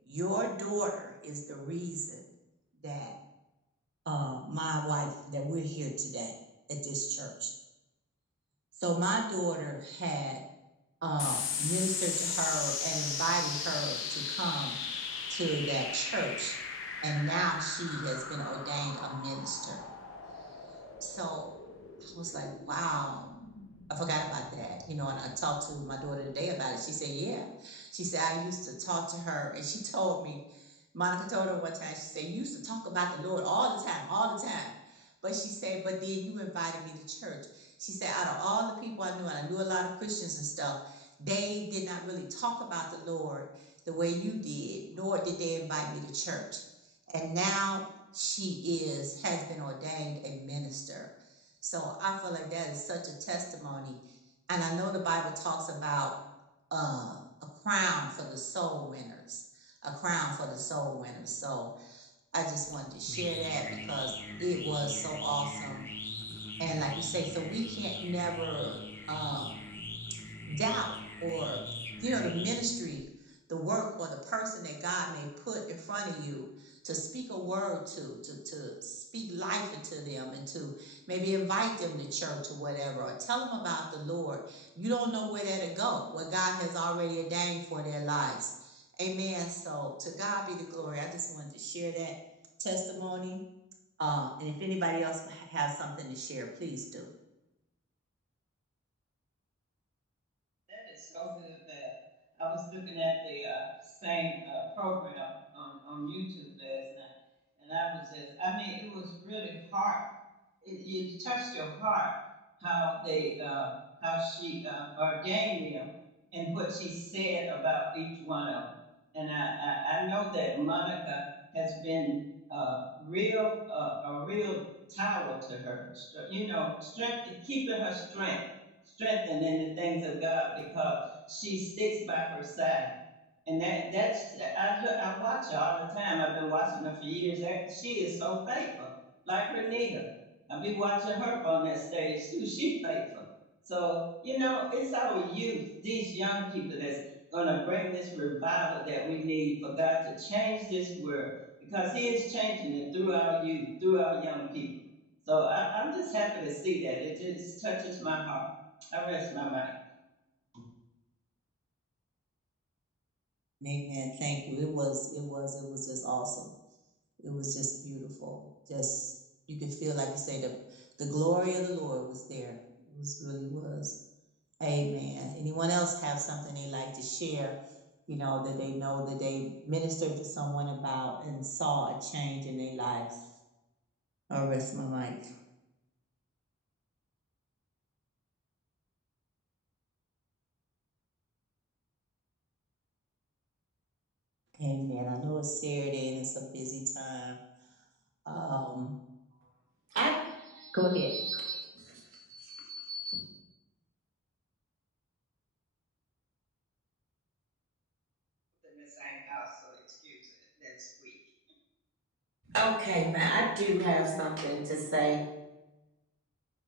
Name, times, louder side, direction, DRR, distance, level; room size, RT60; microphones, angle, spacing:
voice 1, 0.1-2.2 2.8-3.1 4.1-6.3 6.7-7.5 8.8-10.4 11.0-14.8 15.3-16.6 17.0-19.8 21.0-21.5 22.0-23.3 23.9-46.6 47.1-47.8 48.1-51.1 51.6-54.0 54.5-56.1 56.7-57.2 57.6-64.1 64.4-65.9 66.6-68.8 69.1-69.5 70.5-70.9 71.2-71.6 72.0-73.0 73.5-92.1 92.6-93.4 94.0-97.1 163.6-166.5 167.2-169.1 169.5-172.5 172.9-173.9 174.6-177.5 178.1-183.1 184.3-185.4 194.6-197.4 198.2-198.9 200.7-201.1, right 2 dB, 55° right, 3 dB, 1.0 m, -34 dB
sound 1, 11.2-26.0, left 6 dB, 65° left, 0.8 m, -38 dB
sound 2, 62.7-73.0, left 2 dB, 10° left, 0.3 m, -42 dB
voice 2, 100.7-101.9 102.4-103.6 104.0-105.3 105.5-107.1 107.6-110.0 110.6-112.1 112.6-113.7 114.0-115.9 116.3-118.7 119.1-121.2 121.5-122.2 122.5-124.6 124.9-127.1 127.4-128.4 129.0-131.0 131.3-132.9 133.5-138.9 139.3-140.0 140.5-143.2 143.7-146.9 147.3-151.3 151.7-154.7 155.3-158.4 158.9-159.7 160.5-160.6 208.7-209.8 210.0-210.2 210.6-211.1, right 1 dB, 35° right, -7 dB, 2.0 m, -33 dB
voice 3, 199.9-203.2 212.5-215.3, right 2 dB, 75° right, -2 dB, 2.1 m, -31 dB
8.9 x 5.7 x 2.4 m, 0.91 s
head